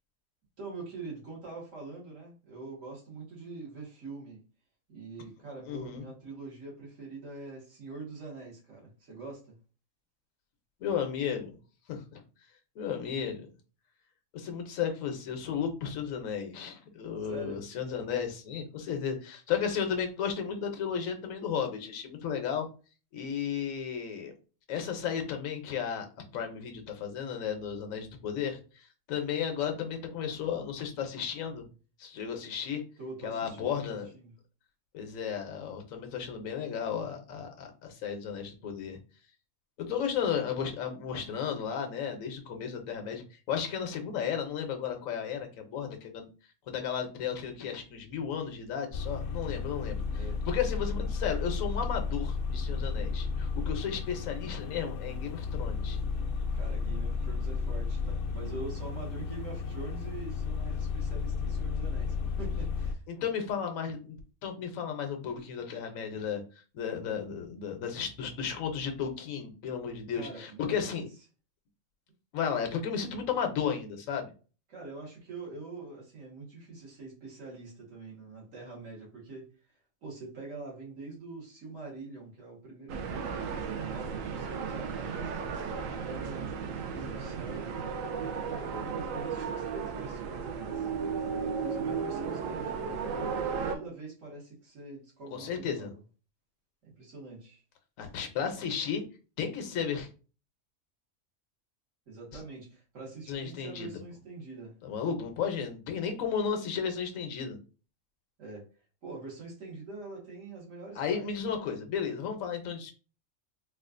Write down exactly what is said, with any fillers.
Então, meu querido, como eu tava falando, né? Eu gosto muito de ver filme. E, cara, meu, minha Uhum. trilogia preferida é Senhor dos Anéis, cara. Você gosta? Meu amigo, meu amigo, vou ser muito sério com você. Eu sou louco por Senhor dos Anéis. O Sério? Senhor dos Anéis, sim, com certeza. Só que assim, eu também gostei muito da trilogia também do Hobbit. Achei muito legal. E essa série também que a, a Prime Video tá fazendo, né, dos Anéis do Poder, também agora também tá, começou, não sei se tu tá assistindo, se tu chegou a assistir, Tô, tô que ela assistindo, tô aborda, assistindo. pois é, eu também tô achando bem legal a, a, a a série dos Anéis do Poder. Eu tô gostando, a mos- a- mostrando lá, né, desde o começo da Terra-média. Eu acho que é na Segunda Era, não lembro agora qual é a era que aborda, que é quando, quando a Galadriel tem o quê? Acho que uns mil anos de idade só. Não lembro, não lembro. É. Porque assim, vou ser muito sério, eu sou um amador de Senhor dos Anéis. O que eu sou especialista mesmo é em Game of Thrones. Cara, Game of Thrones é forte, tá? Mas eu sou amador em Game of Thrones e sou mais especialista em Senhor dos Anéis. Então me fala mais, então me fala mais um pouquinho da Terra-média, da, da, da- da- da- das his- dos, dos contos de Tolkien, pelo amor de Deus. Cara, Porque assim, demais. vai lá, é porque eu me sinto muito amador ainda, sabe? Cara, eu acho que eu, eu, assim, é muito difícil ser especialista também na na Terra-média, porque pô, você pega lá, vem desde o Silmarillion, que é o primeiro livro do, do Hobbit, O Senhor dos Anéis. É, meu Deus do céu. Eu falei, acho uns três vezes Senhor dos Anéis. Depois eu vou ver Senhor dos Anéis de novo. E toda vez parece que você descobre Com uma coisa certeza. nova. É impressionante. Mas pra assistir, tem que ser a Exatamente. Pra assistir versão tem que ser a estendida, versão pô. estendida. Tá maluco? Não pode, não tem nem como não assistir a versão estendida. É. Pô, a versão estendida, ela tem as melhores Aí me partes, diz uma cara. coisa, beleza, vamos falar então de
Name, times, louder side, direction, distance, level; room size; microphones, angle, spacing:
voice 1, 0.6-4.4 4.9-9.5 17.2-17.6 33.0-34.3 50.1-50.4 56.5-63.0 70.1-70.9 74.7-79.5 80.0-85.4 85.9-87.8 88.5-90.9 91.5-93.0 93.5-95.9 96.8-97.6 102.1-104.8 108.4-108.7 109.0-111.3, right 3 dB, 70° right, 1.9 m, -44 dB
voice 2, 5.7-6.0 10.8-11.6 11.9-12.2 12.8-13.5 14.3-22.7 23.1-24.3 24.7-26.1 26.3-31.7 32.0-32.8 33.2-34.1 34.9-39.0 39.8-46.3 46.7-50.0 50.5-56.0 63.1-64.2 64.4-66.4 66.7-71.1 72.3-74.3 95.3-95.9 98.0-99.0 99.4-100.1 102.3-102.4 103.3-103.9 104.8-107.6 111.0-112.9, left 7 dB, 80° left, 1.1 m, -34 dB
sound 1, 48.9-62.9, left 5 dB, 65° left, 0.6 m, -33 dB
sound 2, 82.9-93.7, right 6 dB, 90° right, 1.0 m, -34 dB
4.2 x 2.4 x 2.5 m
omnidirectional pair, 1.4 m